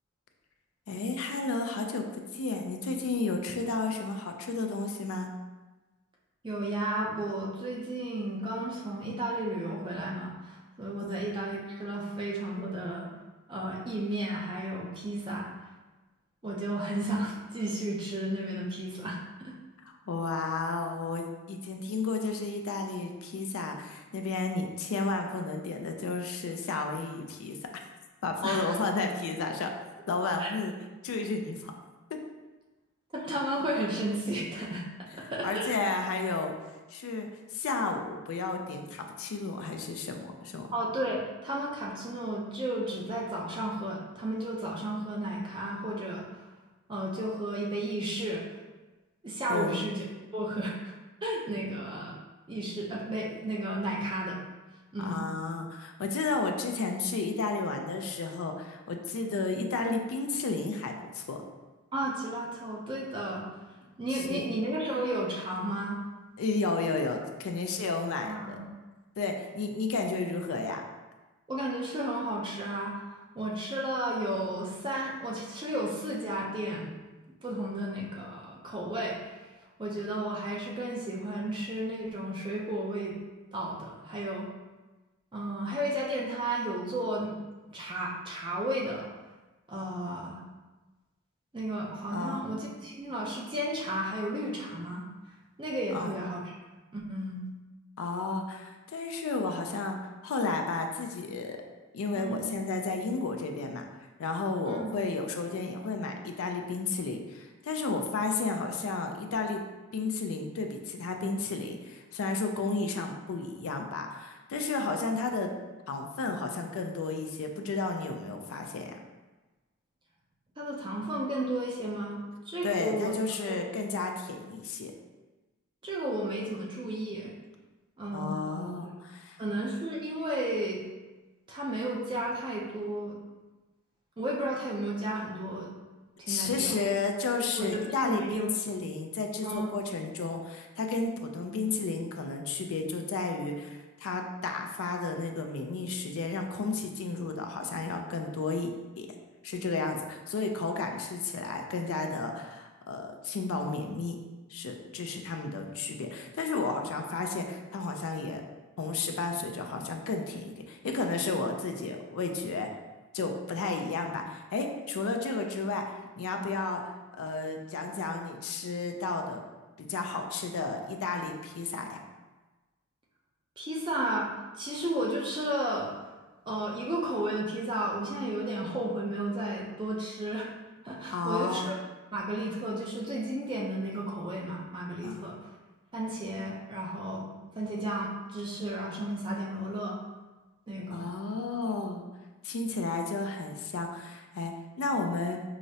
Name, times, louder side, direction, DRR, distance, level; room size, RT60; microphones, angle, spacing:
voice 1, 0.9-2.0 2.3-5.3 19.9-27.6 28.2-29.7 30.1-30.7 31.0-31.7 32.1-32.2 35.2-36.5 36.9-40.7 49.5-49.8 55.0-61.4 64.1-64.5 66.4-68.6 69.2-70.8 92.1-92.4 95.9-96.1 98.0-101.6 101.9-103.8 104.2-109.6 109.9-115.5 115.9-119.0 122.6-124.9 128.1-129.4 136.3-148.7 149.0-149.1 149.4-154.2 154.5-158.4 158.8-162.7 163.1-165.8 166.2-166.8 167.2-169.4 169.8-172.0 181.1-181.7 185.0-185.3 190.9-192.1 192.4-195.4, left 4 dB, 85° left, 4 dB, 0.4 m, -32 dB
voice 2, 6.4-13.1 13.5-15.5 16.4-19.5 28.4-28.8 30.4-30.5 33.1-34.8 35.1-35.8 40.7-46.4 46.9-48.4 49.2-50.0 50.3-50.9 51.2-52.2 52.5-54.4 54.9-55.3 61.9-63.5 64.0-66.0 68.2-68.7 71.5-73.0 73.3-76.9 77.4-79.3 79.8-83.2 83.5-84.5 85.3-87.4 87.7-89.1 89.7-90.4 91.5-95.1 95.6-96.5 96.9-97.4 102.1-102.5 104.7-105.0 120.6-123.2 123.5-123.6 125.8-127.3 128.0-128.9 129.4-130.8 131.5-133.2 134.2-135.7 136.2-136.9 137.6-138.5 139.4-139.7 173.6-175.9 176.5-180.5 180.8-181.8 182.1-185.4 185.9-187.3 187.6-190.0 190.7-191.1, right 1 dB, 25° right, -3 dB, 0.5 m, -33 dB
4.8 x 2.0 x 2.7 m, 1.2 s
head